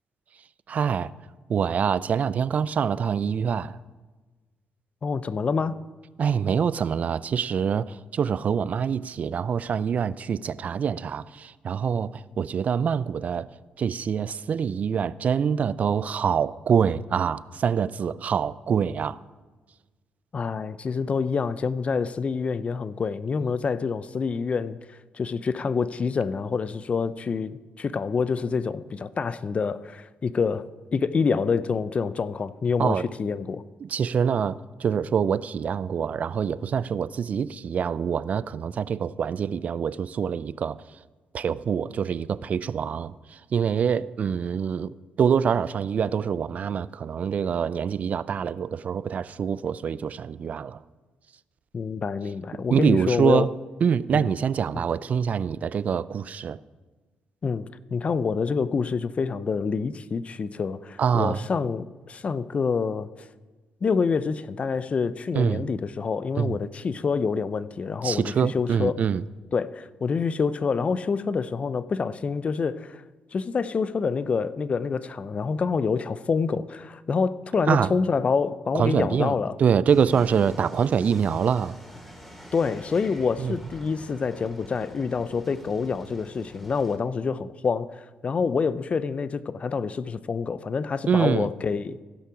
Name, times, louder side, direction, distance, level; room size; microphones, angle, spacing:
voice 1, 0.7-1.1 1.5-3.8 6.2-13.5 13.8-19.2 32.8-33.1 33.8-40.8 41.3-50.8 52.7-53.5 53.8-56.6 61.0-61.5 65.3-65.7 66.4-66.6 68.0-69.2 77.7-77.9 78.7-81.8 83.4-83.6 91.1-91.5, right 7 dB, 55° right, 0.4 m, -25 dB
voice 2, 5.0-5.8 20.3-24.8 25.1-33.6 51.7-53.5 54.1-54.3 57.4-63.1 63.8-69.0 69.5-73.0 73.3-79.5 82.5-92.0, left 5 dB, 40° left, 0.5 m, -27 dB
sound 1, 79.9-87.0, equal, 10° left, 2.4 m, -45 dB
16.0 x 5.7 x 4.9 m
supercardioid pair, 65°, 3 cm